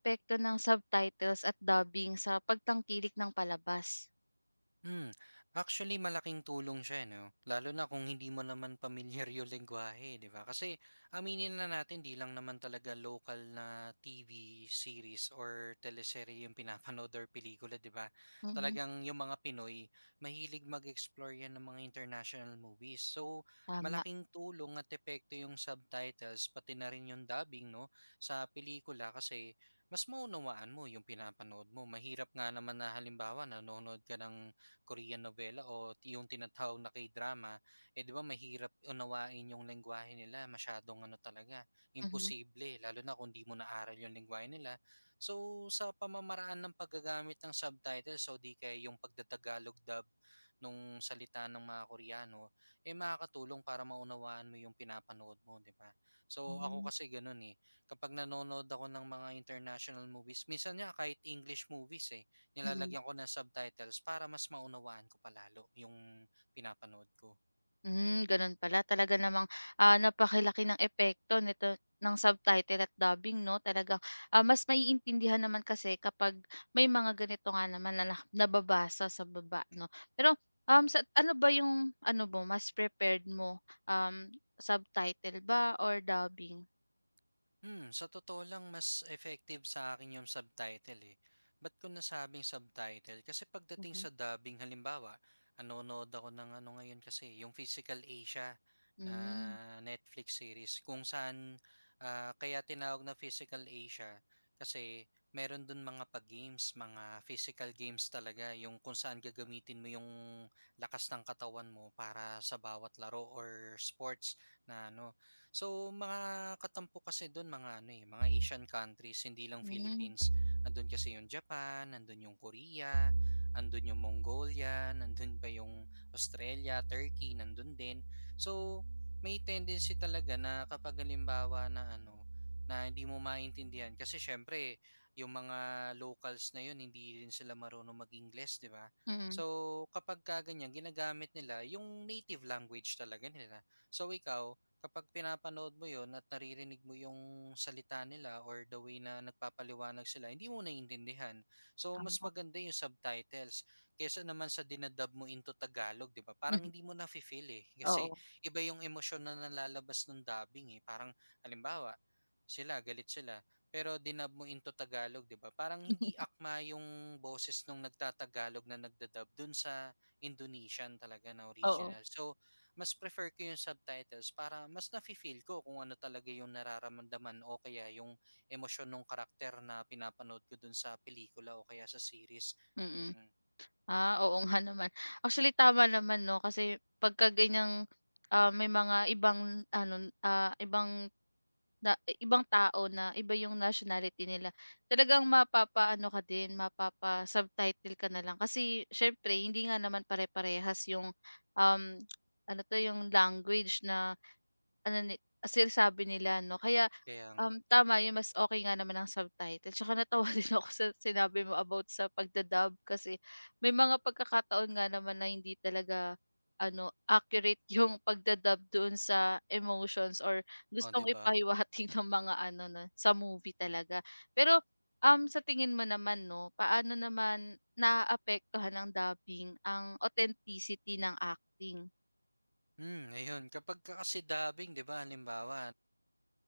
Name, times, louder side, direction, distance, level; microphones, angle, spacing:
voice 1, 0.0-4.0 18.4-18.8 23.7-24.0 42.0-42.3 56.5-56.9 62.6-62.9 67.8-80.4 80.7-83.6 83.9-86.6 93.9-94.1 99.0-99.6 119.6-120.1 139.1-139.4 152.0-152.1 156.5-156.6 157.8-158.1 166.0-166.1 171.6-171.9 182.8-183.1 183.9-187.9 188.3-191.1 191.8-202.1 202.5-204.3 204.8-205.2 205.4-207.0 207.4-216.2 216.6-224.6 225.0-231.9, left 1 dB, 85° left, 0.3 m, -33 dB
voice 2, 4.8-66.3 66.6-67.3 87.6-105.0 105.3-128.8 129.2-132.2 132.7-138.9 139.3-144.6 145.0-162.0 162.5-163.4 163.7-169.9 170.2-182.7 183.0-183.3 207.1-207.5 220.8-221.3 232.8-235.7, right 1 dB, 85° right, 5.3 m, -46 dB
sound 1, 118.2-118.6 120.2-121.1 122.9-134.3, right 3 dB, 45° right, 0.4 m, -38 dB
figure-of-eight pair, 170°, 0 cm